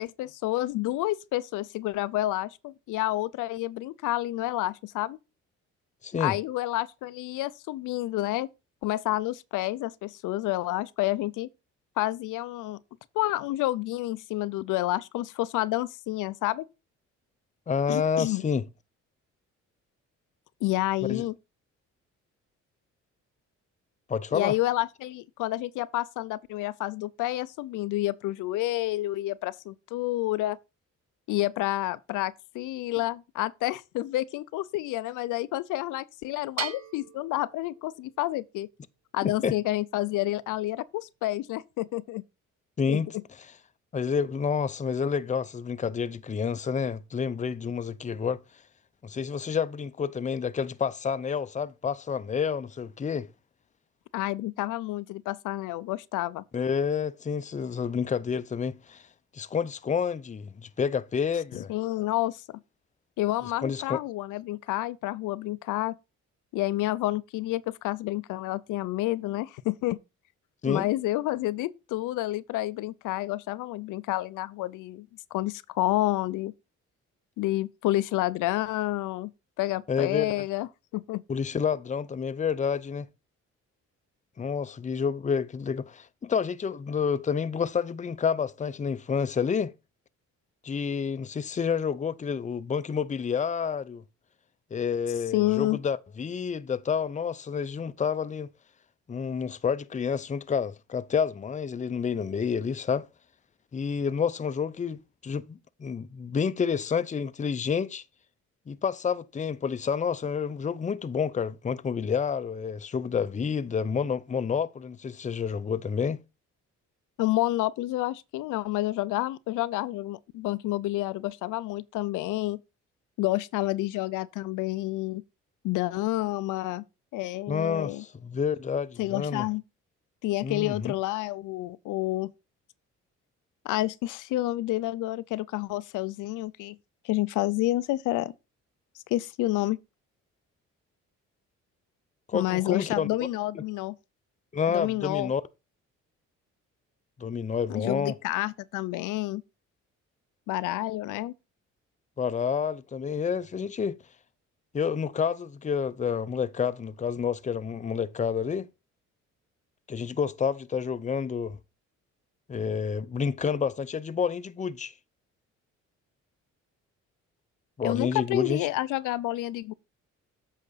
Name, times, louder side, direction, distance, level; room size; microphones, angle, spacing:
voice 1, 0.0-5.2 6.2-8.5 8.8-11.5 12.0-12.8 13.1-16.7 17.9-18.4 20.6-21.3 24.3-30.6 31.3-38.7 39.1-42.2 42.9-43.0 54.1-56.4 61.5-62.6 63.2-66.0 66.5-70.0 70.6-76.5 77.4-79.3 79.6-81.2 95.3-95.8 117.2-122.6 123.2-125.2 125.6-126.8 127.1-128.0 129.0-129.6 130.2-132.3 133.6-136.8 137.0-138.3 139.1-139.8 142.3-144.0 144.7-145.3 147.7-149.4 150.5-151.3 167.8-169.7, left 17 dB, 85° left, 0.5 m, -29 dB
voice 2, 6.0-6.4 17.7-18.6 21.1-21.2 24.1-24.6 39.4-39.6 42.8-43.1 43.9-48.4 49.0-53.3 56.5-59.0 59.3-61.7 63.6-64.0 70.6-70.9 79.9-80.3 81.3-83.1 84.4-89.7 90.6-94.0 94.7-98.5 99.1-103.1 103.7-108.0 108.7-116.2 127.5-129.5 130.4-130.9 142.3-143.1 143.5-143.6 144.5-145.4 147.2-148.1 152.2-154.0 154.7-158.7 159.9-161.6 162.5-164.9 167.8-168.7, left 6 dB, 25° left, 0.6 m, -29 dB
Bell, 36.6-38.3, right 8 dB, 65° right, 1.3 m, -38 dB
8.3 x 5.8 x 4.0 m
cardioid pair, 90°, 30 cm